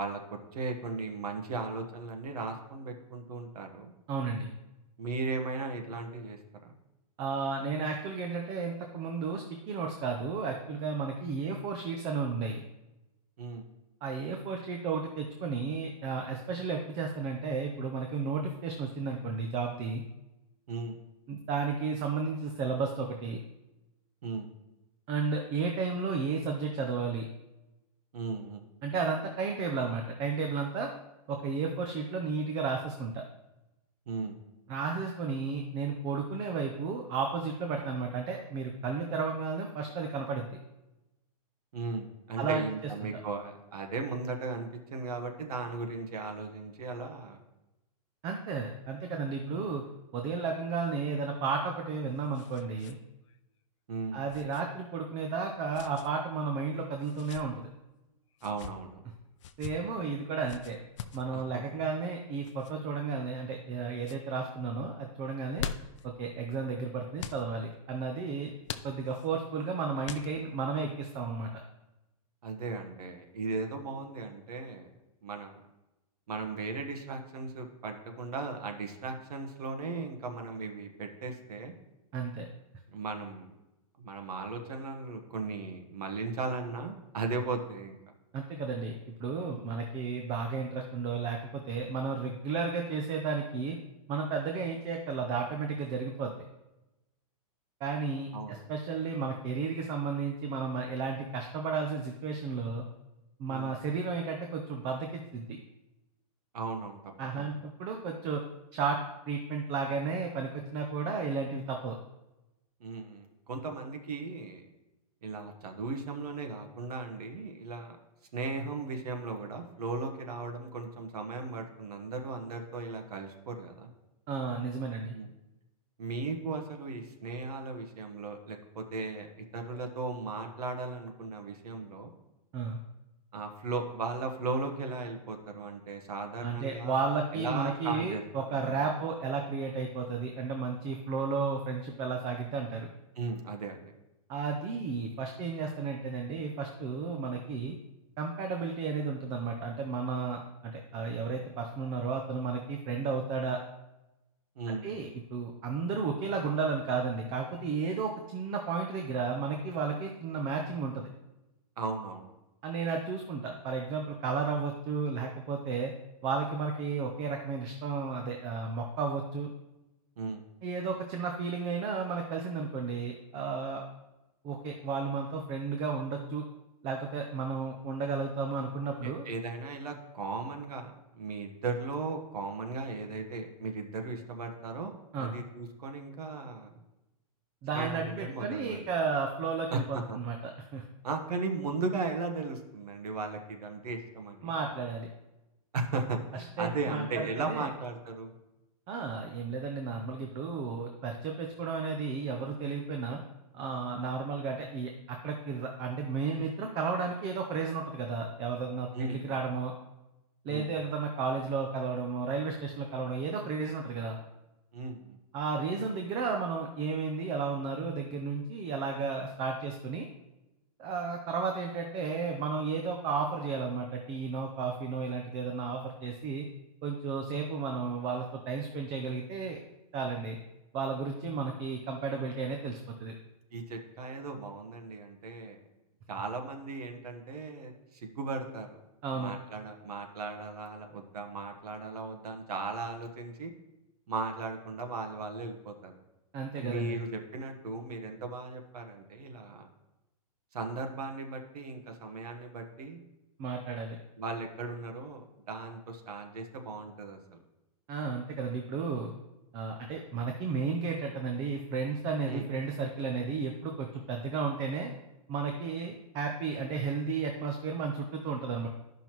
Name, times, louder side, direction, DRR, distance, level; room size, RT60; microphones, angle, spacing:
voice 1, 0.0-3.9 5.0-6.7 13.4-13.6 20.7-21.0 24.2-24.5 28.1-28.6 34.1-34.4 41.7-47.4 49.5-49.7 53.9-54.2 58.4-59.0 61.3-61.6 72.4-74.9 75.2-75.6 76.3-81.7 82.9-83.5 84.0-88.0 98.3-98.6 103.5-103.8 106.5-107.0 107.4-107.5 112.8-114.6 115.2-118.0 118.3-123.9 125.1-125.3 126.0-132.1 133.3-137.0 137.3-138.2 138.5-138.8 143.1-143.8 154.6-154.9 161.8-162.3 170.2-170.4 179.0-186.8 187.7-188.9 189.7-190.2 191.0-194.5 195.7-198.4 208.9-209.4 210.5-210.7 214.7-215.2 233.5-235.6 236.1-238.8 239.1-243.5 244.1-245.9 246.6-249.7 250.5-253.0 254.2-257.2 262.3-262.4, right 3 dB, 80° right, 4 dB, 1.3 m, -37 dB
voice 2, 4.1-4.5 7.2-12.6 14.0-20.0 21.3-23.4 25.1-27.3 28.8-30.9 31.3-33.2 34.7-40.5 42.4-42.9 48.2-49.8 50.1-53.0 54.1-57.7 59.6-60.8 61.1-65.7 66.0-68.5 68.8-71.6 82.1-82.5 88.3-93.8 94.1-96.3 97.8-102.9 103.4-105.6 107.2-108.4 108.7-109.0 109.3-112.0 124.3-125.2 132.5-132.8 136.4-142.9 144.3-147.8 148.2-153.6 154.8-161.1 162.6-165.9 166.2-169.5 170.6-173.9 174.4-176.4 176.8-179.2 185.1-185.3 187.6-190.4 190.7-190.8 194.4-195.1 196.6-197.0 197.4-197.7 198.9-203.2 203.5-209.7 210.4-214.2 215.3-220.1 220.8-226.4 226.8-229.6 229.9-230.4 230.7-233.2 239.0-239.3 246.3-247.0 253.4-254.0 257.9-259.1 259.5-264.9 265.3-268.7, right 5 dB, 20° right, 3 dB, 0.5 m, -33 dB
sound 1, 51.8-53.0 53.3-53.4 54.3-54.6 55.7-56.1 57.0-57.4 58.3-58.7 59.4-59.7 60.5-61.2 62.4-62.7 63.4-63.7 64.0-64.2 65.3-66.1 67.2-67.4 68.6-69.3 70.0-70.6, left 8 dB, 50° left, 0.6 m, -42 dB
13.5 x 5.5 x 3.0 m, 0.98 s
hypercardioid pair, 165°, 19 cm